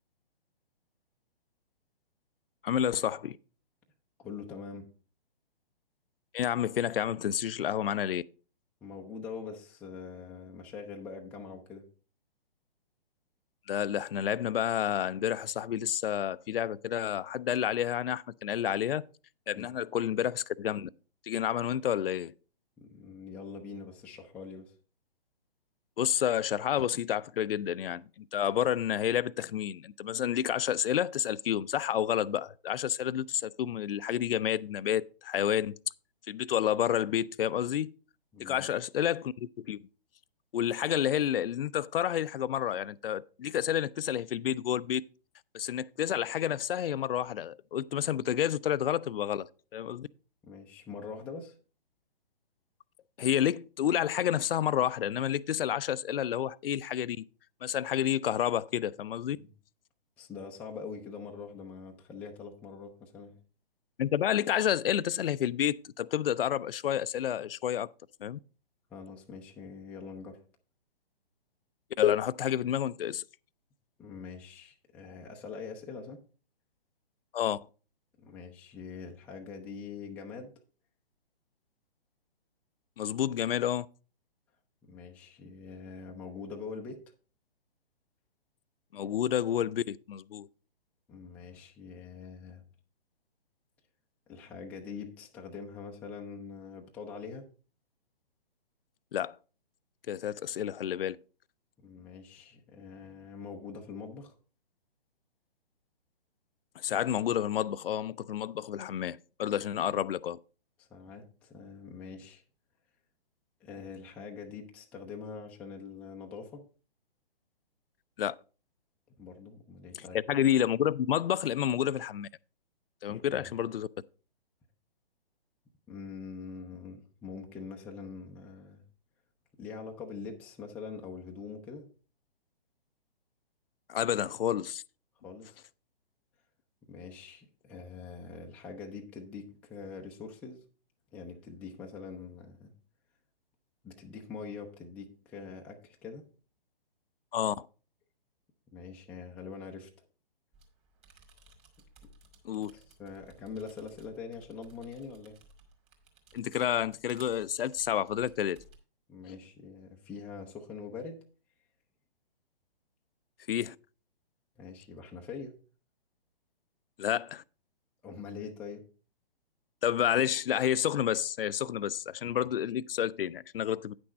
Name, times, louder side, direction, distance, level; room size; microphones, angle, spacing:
voice 1, 2.6-3.4 6.3-8.2 13.7-19.0 19.5-20.9 21.3-22.3 26.0-28.0 28.3-35.8 36.3-37.9 38.4-39.8 40.5-45.0 45.5-49.5 49.7-50.1 53.2-57.3 57.6-59.4 64.0-67.9 68.2-68.4 72.0-73.2 77.3-77.6 83.0-83.9 88.9-90.5 99.1-99.4 100.1-101.2 106.8-110.4 118.2-118.4 120.3-122.3 123.0-123.9 133.9-134.8 147.3-147.7 152.4-152.7 156.3-158.6 163.5-163.8 167.0-167.4 169.8-173.9, left 10 dB, 65° left, 0.4 m, -30 dB
voice 2, 4.2-4.9 8.8-11.9 19.6-19.7 22.8-24.7 38.3-38.7 50.4-51.6 59.4-59.5 60.2-63.4 68.9-70.4 74.0-76.2 78.2-80.5 84.8-87.0 91.1-92.6 94.3-97.5 101.8-104.4 110.8-112.4 113.6-116.7 119.2-120.2 123.1-123.5 125.9-128.8 129.6-131.9 135.2-135.6 136.9-140.6 141.1-142.7 143.8-146.3 148.7-149.9 152.0-152.1 152.7-155.4 159.1-161.2 164.6-165.5 168.0-168.9, left 5 dB, 5° left, 0.4 m, -44 dB
sound 1, 150.5-158.8, right 2 dB, 20° right, 1.7 m, -60 dB
9.3 x 6.1 x 4.2 m
figure-of-eight pair, 130°, 30 cm